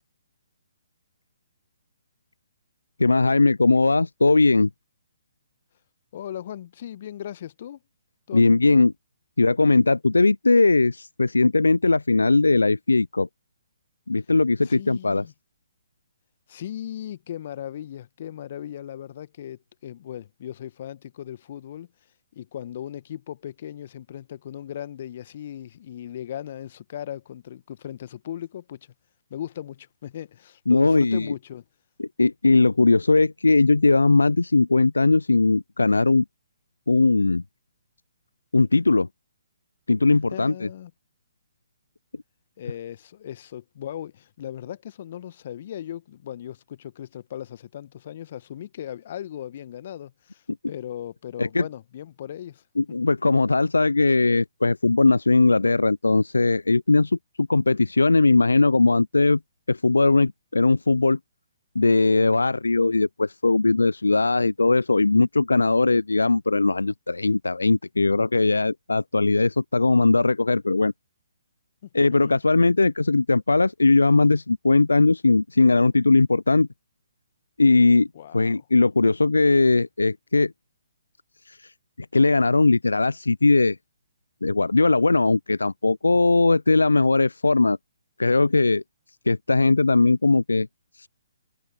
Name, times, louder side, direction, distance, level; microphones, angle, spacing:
voice 1, 3.0-4.7 8.3-8.9 9.4-13.3 14.1-15.2 30.7-31.3 32.0-36.2 36.9-37.4 38.5-39.1 39.9-40.7 51.4-51.6 52.8-59.4 59.7-61.2 61.8-70.9 71.9-76.7 77.6-78.1 78.3-80.5 81.5-81.6 82.1-83.8 84.4-87.8 88.2-88.8 89.3-90.7 91.0-91.1, left 3 dB, 80° left, 0.4 m, -19 dB
voice 2, 6.1-7.8 8.3-8.9 14.6-15.3 16.5-21.9 22.3-28.9 29.3-31.6 40.3-40.9 42.6-52.6 71.8-72.4 78.1-78.6 86.1-86.2, left 10 dB, 45° left, 1.3 m, -37 dB
figure-of-eight pair, 135°, 0 cm